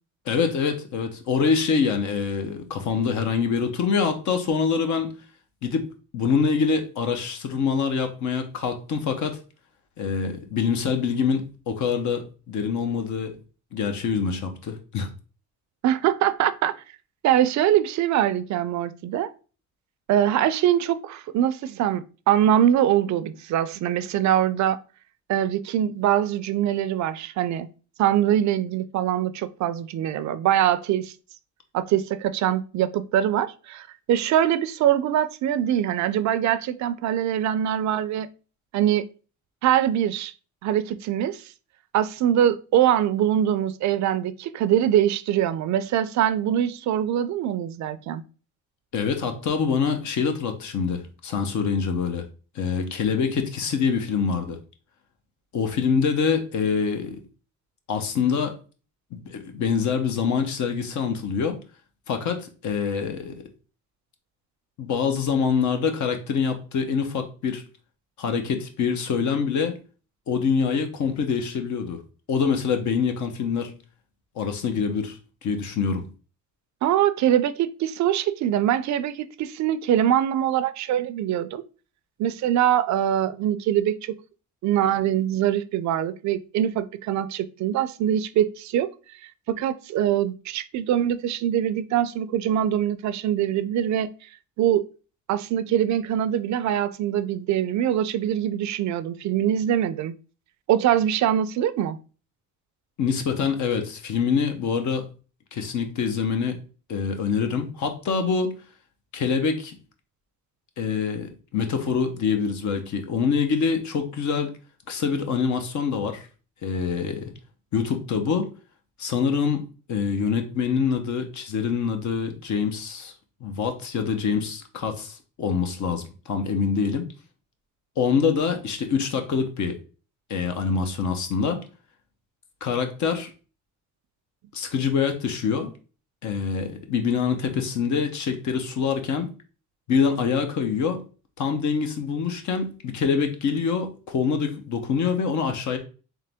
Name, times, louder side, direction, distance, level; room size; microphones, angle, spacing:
voice 1, 0.3-5.1 5.6-9.4 10.0-13.4 13.7-15.1 48.9-52.2 52.5-54.6 55.5-57.2 57.9-58.6 59.1-61.6 62.1-63.3 64.8-67.6 68.2-69.8 70.3-72.0 72.3-73.7 74.4-76.1 103.0-105.1 105.5-106.6 106.9-108.6 109.1-109.8 110.8-114.5 114.9-116.3 116.6-117.3 117.7-118.5 119.0-119.6 119.9-123.1 123.4-127.1 128.0-129.8 130.3-131.6 132.6-133.3 134.5-135.7 136.2-139.3 139.9-141.0 141.4-145.8, left 6 dB, 70° left, 0.9 m, -25 dB
voice 2, 15.8-16.7 17.2-19.3 20.1-24.8 25.3-27.7 28.0-31.1 31.7-38.3 38.7-39.0 39.6-40.3 40.6-41.4 41.9-48.2 76.8-81.6 82.2-84.2 84.6-88.9 89.5-94.1 94.6-94.9 95.3-100.1 100.7-102.0, right 11 dB, 70° right, 0.4 m, -23 dB
3.8 x 3.0 x 3.4 m
cardioid pair, 90°, 30 cm